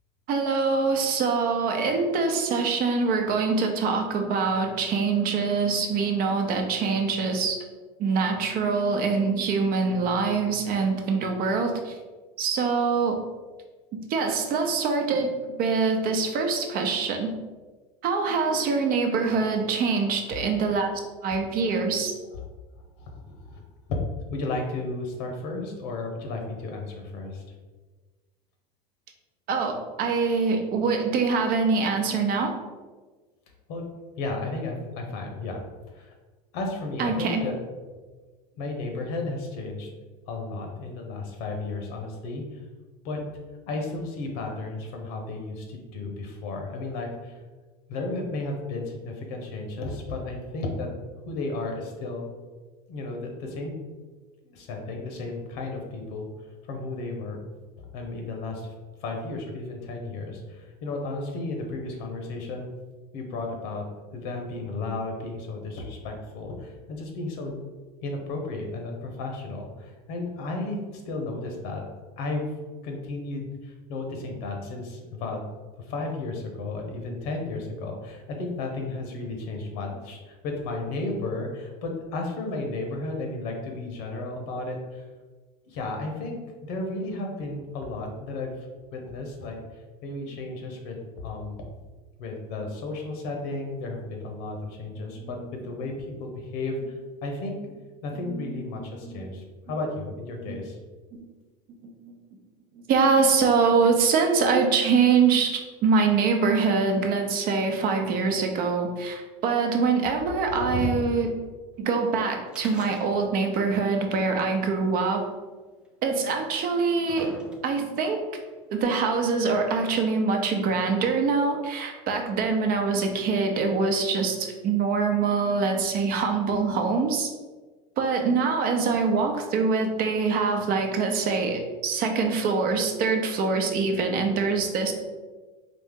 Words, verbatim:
Hello. So, in this session, we're going to talk about changes. We know that change is natural in human lives and in the world. So, yes, let's start it with this first question. How has your neighborhood changed in the last five years? Would you like to start first, or would you like me to answer first? Oh, I would. Do you have any answer now? Well, yeah, I think I, I find, yeah. As for me, I think that Okay. my neighborhood has changed a lot in the last five years, honestly. But I still see patterns from how they used to do before. I mean, like, there may may have been significant changes, but I think that who they are is still, you know, the, the same setting, the same kind of people from who they were um, in the last five years or even ten years. You know, honestly, in the previous conversation, we brought about them being loud, being so disrespectful, and just being so inappropriate and unprofessional. And I still notice that. I've continued noticing that since about five years ago and even ten years ago. I think nothing has really changed much with my neighbor. But as for my neighborhood, I mean, like, to be general about it, yeah, I think there really have been a lot that I've witnessed, like maybe changes with um with the social setting. There have been a lot of changes, but with the way people behave, I think nothing really much has changed. How about you in your case? Yeah, so since I changed my neighborhood, let's say five years ago, but whenever I go back to my old neighborhood where I grew up, it's actually, I think the houses are actually much grander now. Back then, when I was a kid, it was just normal, let's say, humble homes. But now, as I walk through it, they have, like, let's say, second floors, third floors, even, and there's this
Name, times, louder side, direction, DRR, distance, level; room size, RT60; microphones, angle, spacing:
voice 1, 0.3-7.6 8.0-12.0 12.4-13.2 13.9-17.3 18.0-22.1 29.5-32.6 37.0-37.5 95.2-95.3 98.2-99.2 100.5-100.6 101.1-101.3 101.8-102.1 102.9-111.3 111.8-115.2 116.0-117.3 117.6-118.2 118.7-127.3 128.0-134.9, right 4 dB, 50° right, 4 dB, 0.7 m, -24 dB
voice 2, 23.0-23.6 23.9-24.0 24.3-27.4 33.7-33.8 34.2-35.6 35.9-36.1 36.5-37.5 38.6-39.9 40.3-42.4 43.0-43.2 43.7-47.3 47.9-50.9 51.3-52.3 52.9-53.7 54.4-56.2 56.7-57.4 57.9-58.7 59.0-62.7 63.1-63.8 64.1-67.6 68.0-71.8 72.2-72.5 72.8-75.4 75.9-85.0 85.7-86.4 86.6-88.5 88.9-89.6 90.0-91.0 91.2-91.6 92.2-95.9 96.2-96.8 97.2-97.6 98.0-100.8 110.4-110.9, left 2 dB, 70° left, 2 dB, 1.0 m, -33 dB
sound 1, 112.5-113.5 113.8-113.9 114.8-114.9 115.8-115.9 116.6-118.0 118.8-118.9, right 1 dB, 5° right, 0.6 m, -43 dB
4.1 x 2.7 x 3.6 m, 1.3 s
supercardioid pair, 105°, 20 cm